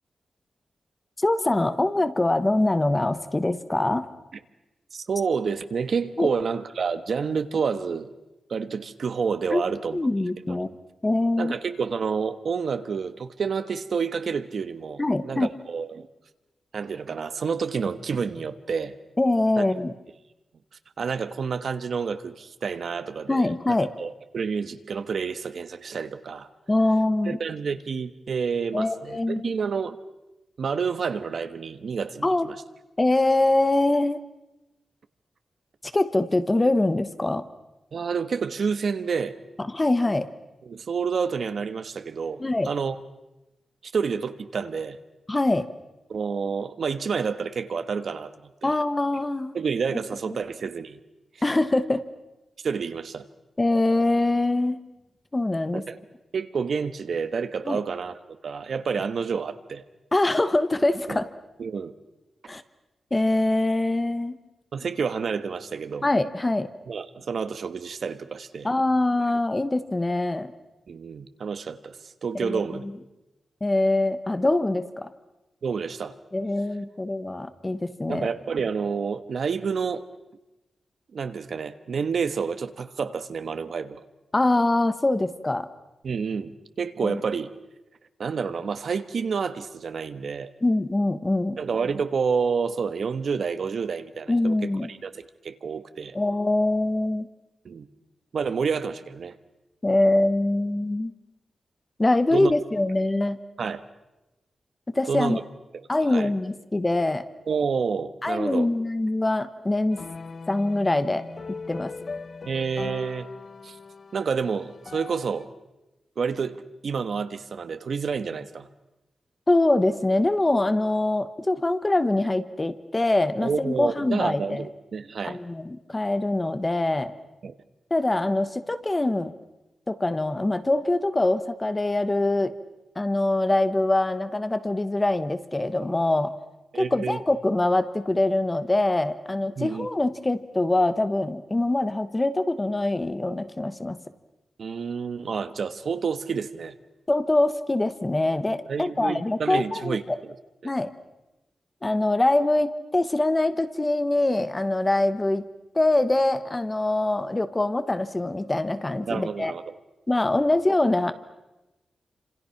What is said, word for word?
翔さん、音楽はどんなのがお好きですか？そうですね。結うん構なんか、ジャンル問わず、割と聞く方ではあると思うんですけど、えー、なんか結構その音楽、特定のアーティストを追いかけるっていうよりも、はい、なんかはこう、なんていうのかな、その時の気分によって、い。えなんか、ー、あ、なんかこんな感じの音楽聴きたいなとかはい、で、なんかこはい。う、Apple Music のプレイリスト検索したりとか、あそういうー、感じで聴いてえますね。最ー、近あの、マルーンファイブのライブににがつに行きました。あ、えー、チケットって取れるんですか？ああ、でも結構抽選で、あ、はい、はい。ソールドアウトにはなりましたけど、あはい。の、一人で取って行ったんで、はい。おまあ一枚だったら結構当たるかなと思っあて、特に誰か誘ったりせずに、ー。一人で行きました。えー、そうなんでなんかすね。結構現地で誰かとはい。会うかなと思ったら、やっぱり案の定会って、あ、本当ですか？うん。えー、まあ、席は離れてましたけど、はい、はい。まあその後食事したりとかして、あー、いいですね。うん、楽しかったです。東え京ドーム、ー、えー、あ、ドームですか？ドームでした。えー、それはいいですなんかやね。っぱりあの、ライブの、なんていうんですかね、年齢層がちょっと高かったですね、マルーンファイブは。ああ、そうですか。うんうん。結構やっぱり、なんだろうな、まあ最近のアーティストじゃないんで、うんうんうん。なんか割とこう、そうだね、よんじゅう代、ごじゅう代みたいうな人も結構アリーん。ナ席結構多くて、おー、うん。まあでも盛り上がってましたけどね。えー、ライブどんな、いいですよね。はい。私、あの、どんな音楽聴いてますか？あいみょんがはい。好きで、おー、あいみょんのなるほど。ライブは年さんぐらいで行ってます。えー、なんかでも、それこそ、割と今のアーティストなんで取りづらいんじゃないですか？そうですね。でも、あの、一応ファンクラブに入っていて、まあ、先行おー、じ販ゃあ大丈夫売で、ですね。はあい。の、買えるので、ただ、あの、首都圏とかの、まあ、東京とか大阪でやる、あの、ライブはなかなか取りづらいんですけれども、結構全え国回ってくれるので、あの、ー、う地方のチケットは多分今まで外れたことないような気がします。ん。うーん、あ、じゃあ相当好きですね。相当好きですね。で、なんかライブ行くた旅行めに地方行くって感じですね。はい。あの、ライブ行って、知らない土地に、あの、ライブ行って、で、あの、旅行も楽しむみたいな感じで、なるほど、なるほど。まあ、同じような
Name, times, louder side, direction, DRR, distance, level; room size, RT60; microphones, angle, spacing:
voice 1, 1.2-4.1 6.2-6.3 9.5-9.6 9.9-10.7 11.0-11.6 15.0-15.5 19.2-19.9 23.3-23.9 26.7-27.4 28.7-29.5 32.2-32.5 33.0-34.2 35.9-37.4 39.6-40.3 42.4-42.7 45.3-45.7 48.6-49.5 51.4-52.0 53.6-54.8 55.3-55.8 57.7-57.8 60.1-61.3 62.5-62.6 63.1-64.4 66.0-66.7 68.6-70.5 72.4-72.9 73.6-75.1 76.3-78.3 84.3-85.7 87.0-87.2 90.6-91.6 94.3-94.9 96.1-97.3 99.8-101.1 102.0-103.4 104.9-105.4 105.9-107.2 108.2-110.0 110.5-111.9 119.5-124.7 125.2-127.1 127.9-129.3 129.9-132.5 132.9-136.4 136.7-144.0 147.1-150.2 150.6-150.9 151.8-155.4 155.7-159.5 160.1-161.1, left 2 dB, 15° left, 11 dB, 1.1 m, -24 dB
voice 2, 4.9-8.1 8.5-10.0 11.4-16.1 16.7-18.9 19.6-19.7 21.0-23.5 24.0-26.5 27.2-29.2 29.4-30.0 30.6-32.5 37.9-39.4 40.6-43.0 43.9-45.0 46.1-48.3 48.6-48.7 49.5-51.0 52.6-53.2 55.7-56.0 56.3-59.8 61.1-61.2 61.6-61.9 64.7-66.1 66.9-68.7 70.9-72.8 75.6-76.1 78.1-80.0 81.1-84.0 86.0-87.5 88.2-90.5 91.6-96.2 97.6-97.9 98.3-99.4 102.3-102.5 103.6-103.8 105.1-105.4 106.0-106.3 107.5-108.7 112.5-113.3 113.6-113.8 114.1-115.5 116.2-118.7 123.4-125.4 127.4-127.5 136.7-137.2 139.6-139.9 144.6-146.7 148.7-150.3 150.6-150.7 159.1-159.8, right 5 dB, 60° right, 11 dB, 1.3 m, -29 dB
sound 1, 109.9-115.4, left 4 dB, 40° left, 1.0 m, -39 dB
28.5 x 27.0 x 5.9 m, 0.99 s
wide cardioid pair, 155°, 0 cm